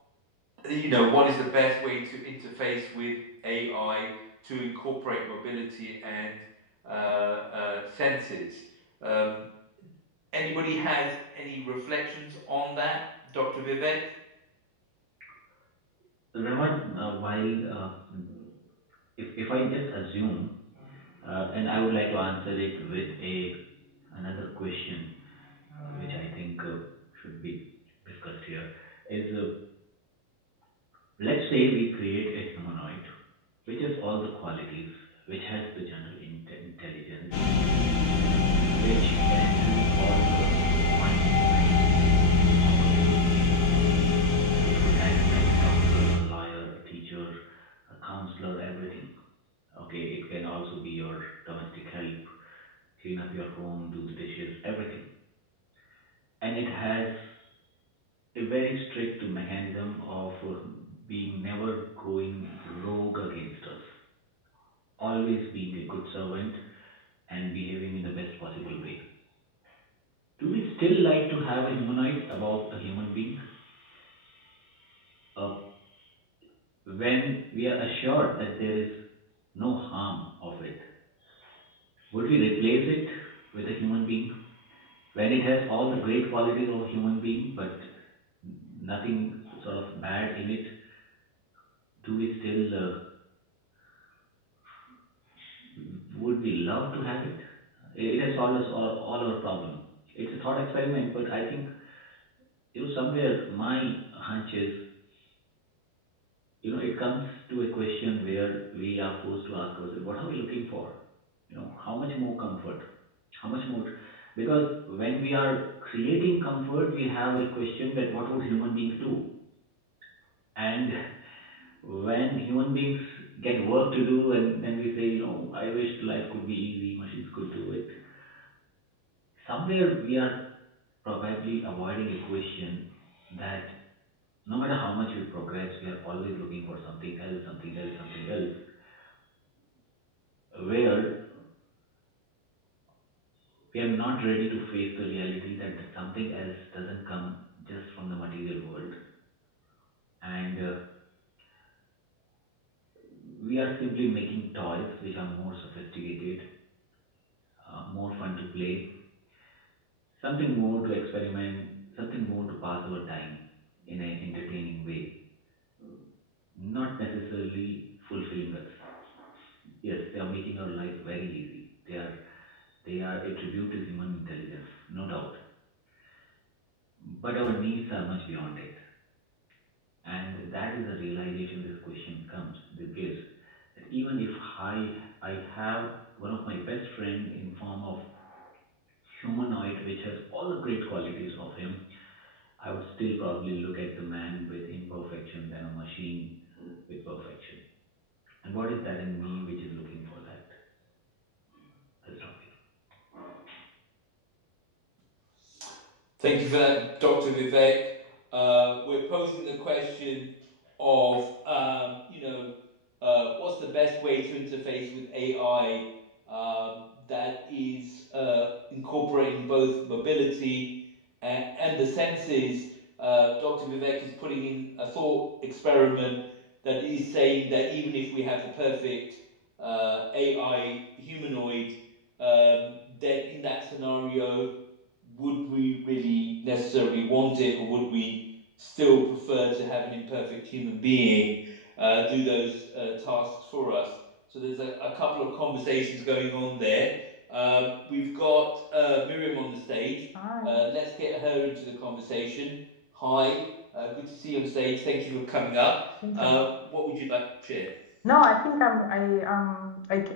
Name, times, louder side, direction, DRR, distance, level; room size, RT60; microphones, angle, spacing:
voice 1, 0.6-3.1 3.4-4.1 4.4-6.4 6.8-8.6 9.0-9.4 10.3-11.1 11.3-13.0 13.3-14.0 205.6-205.7 206.2-207.7 208.3-210.3 210.8-211.2 211.5-212.5 213.0-215.8 216.3-216.8 217.1-220.6 221.2-222.6 223.0-226.2 226.6-229.0 229.6-230.8 231.1-231.6 232.2-232.7 233.0-234.5 235.1-238.1 238.6-243.3 243.5-243.9 244.3-246.9 247.3-248.4 248.7-250.0 250.4-252.5 253.0-253.4 253.7-253.9 254.2-255.7 256.1-257.2 257.4-257.7, equal, 65° right, -3 dB, 2.2 m, -27 dB
voice 2, 16.3-18.5 19.2-23.5 24.1-26.8 27.1-27.6 28.0-29.5 31.2-33.1 33.7-37.9 38.6-41.9 42.6-43.6 44.5-47.7 48.0-49.1 49.8-52.7 53.0-55.0 56.4-57.3 58.3-63.9 65.0-67.0 67.3-69.0 70.4-74.1 75.3-75.6 76.9-79.0 79.5-80.9 81.2-81.7 82.1-84.4 84.7-88.0 88.4-91.0 92.0-93.0 94.6-95.0 95.4-97.5 97.8-99.8 100.1-102.1 102.7-104.8 106.6-110.9 111.5-112.8 113.3-119.3 120.5-128.5 129.4-130.3 131.0-132.8 133.2-133.6 134.5-138.6 138.8-139.1 140.5-141.4 143.7-147.3 147.7-149.0 150.2-150.8 153.3-156.4 157.6-158.9 160.2-161.7 161.9-163.4 163.9-165.1 165.8-166.0 166.5-169.5 169.8-171.6 171.9-172.5 172.8-175.3 177.0-178.7 180.0-188.5 189.1-192.3 192.6-196.3 196.6-196.8 197.0-197.6 198.4-200.4 202.0-202.3 203.1-203.6, right 2 dB, 90° right, -7 dB, 1.1 m, -32 dB
sound 1, 37.3-46.2, left 3 dB, 70° left, 2.3 m, -23 dB
voice 3, 250.2-250.6 256.0-256.3 258.0-260.1, left 6 dB, 90° left, 4 dB, 2.6 m, -24 dB
6.7 x 3.5 x 4.0 m, 0.78 s
omnidirectional pair, 4.5 m